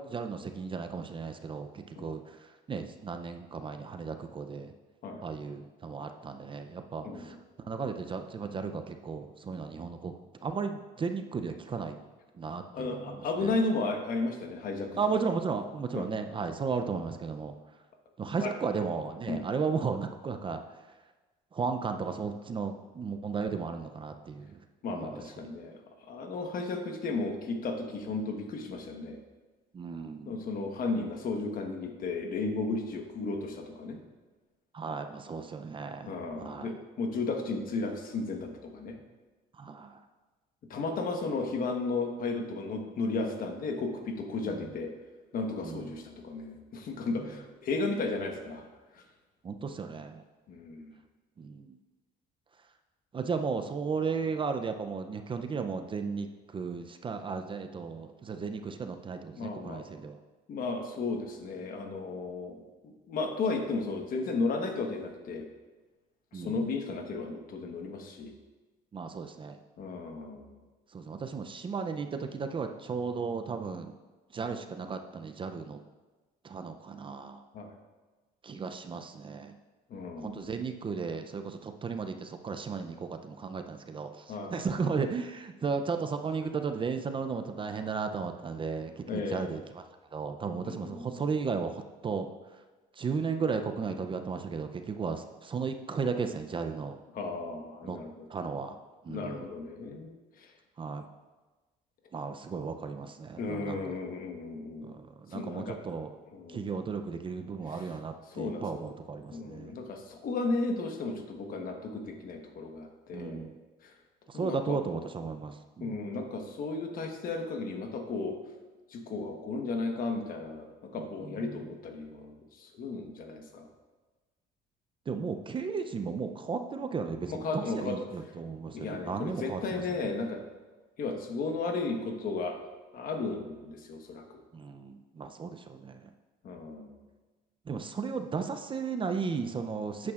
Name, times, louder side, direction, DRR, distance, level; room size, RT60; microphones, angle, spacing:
voice 1, 0.0-4.7 5.2-10.1 10.4-12.0 12.3-13.5 15.0-17.5 18.2-20.6 21.5-24.6 24.9-25.2 29.7-30.3 34.7-36.7 39.5-40.0 44.5-44.7 45.6-45.9 49.4-50.2 51.4-51.8 53.1-60.2 66.3-66.6 68.9-69.6 70.9-73.9 74.3-75.8 76.4-77.4 78.4-79.6 80.2-89.8 90.1-92.6 92.9-97.0 97.8-98.0 98.3-98.8 99.0-99.5 100.8-101.1 102.1-103.9 104.8-106.1 106.5-109.7 113.1-113.6 114.3-116.0 121.2-121.6 125.1-130.1 134.5-136.1 137.7-140.1, right 5 dB, 30° right, 7 dB, 0.5 m, -35 dB
voice 2, 7.0-7.3 12.7-15.0 15.9-16.1 18.4-18.5 19.3-19.4 24.8-25.7 26.1-29.2 30.2-34.0 36.1-39.0 40.7-44.9 45.3-48.6 48.9-49.0 50.5-51.0 59.3-59.9 60.5-65.5 66.3-68.3 69.8-70.5 77.5-77.7 79.9-80.4 84.3-84.7 89.1-89.6 90.6-91.0 97.1-98.3 99.1-100.5 103.4-105.0 105.3-105.8 106.3-106.7 108.3-108.9 109.3-113.5 113.8-113.9 114.3-114.8 115.8-118.4 118.9-123.7 127.3-128.1 128.7-130.4 131.0-132.6 132.9-134.4 136.4-137.0, left 3 dB, 55° left, 3 dB, 1.3 m, -34 dB
10.5 x 8.5 x 2.5 m, 1.2 s
cardioid pair, 110°, 17 cm